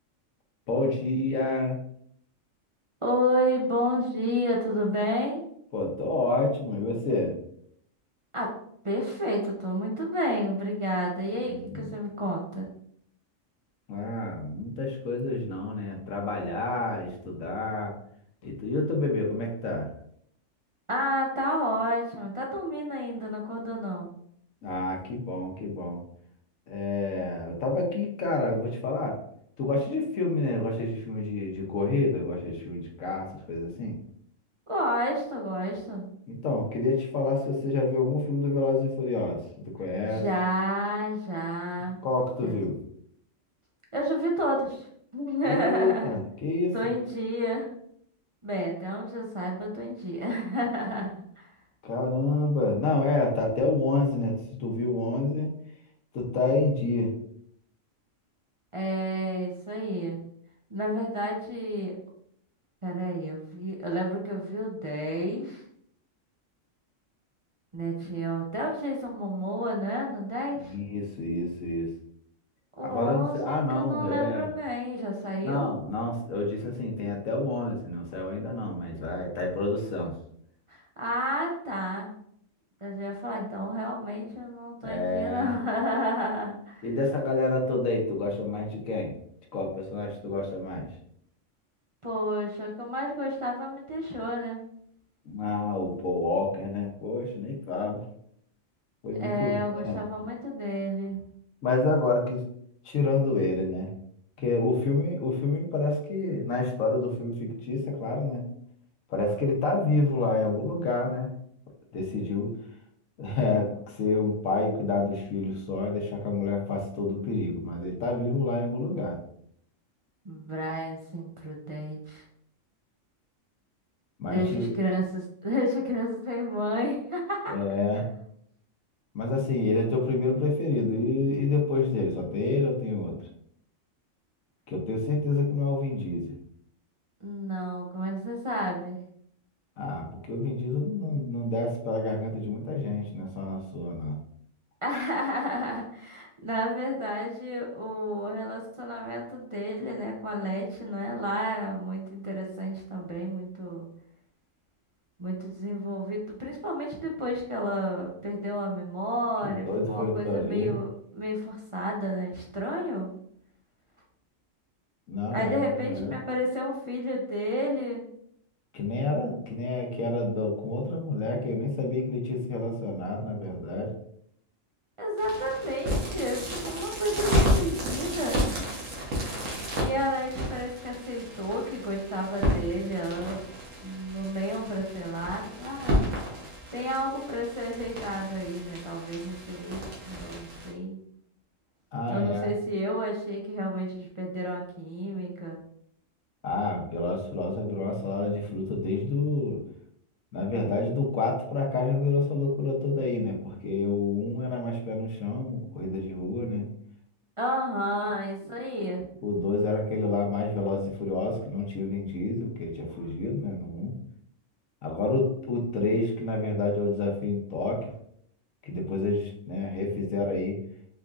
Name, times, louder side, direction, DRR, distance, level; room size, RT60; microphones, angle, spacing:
voice 1, 0.7-1.8 5.7-7.3 11.4-11.9 13.9-18.0 18.4-19.9 24.6-26.0 26.7-29.2 29.6-34.0 36.3-40.2 42.0-42.8 45.4-46.8 51.8-55.5 56.1-57.1 70.6-71.9 72.8-74.5 75.4-80.1 84.8-85.5 86.8-89.1 89.5-90.9 95.2-98.1 99.0-100.0 101.6-102.4 102.8-103.9 104.4-108.5 109.1-111.3 111.9-112.5 113.2-119.2 124.2-124.7 127.5-128.1 129.1-133.2 134.7-136.3 139.8-144.2 159.4-160.7 165.1-166.1 168.7-173.9 191.9-192.5 196.4-199.6 200.3-206.7 209.2-213.9 214.8-217.9 218.7-220.6, left 3 dB, 85° left, 1 dB, 1.4 m, -28 dB
voice 2, 3.0-5.4 8.3-8.5 8.8-12.7 20.9-24.1 34.7-36.1 40.0-42.0 42.4-42.6 43.9-44.9 45.1-46.1 46.7-47.7 48.4-51.1 51.4-51.5 58.7-60.2 60.7-61.9 62.8-65.6 67.7-70.7 72.8-75.7 80.7-82.1 82.8-86.9 92.0-94.6 99.2-101.2 120.2-122.2 124.2-127.5 137.2-139.0 144.8-153.9 155.2-160.9 161.1-163.1 165.3-168.0 175.0-178.4 179.7-183.4 183.8-186.1 186.7-191.0 192.1-195.6 207.4-209.1, equal, 30° right, -1 dB, 0.6 m, -31 dB
sound 1, 175.2-190.7, equal, 75° right, 1.5 m, -32 dB
5.1 x 3.4 x 2.5 m, 0.67 s
omnidirectional pair, 1.4 m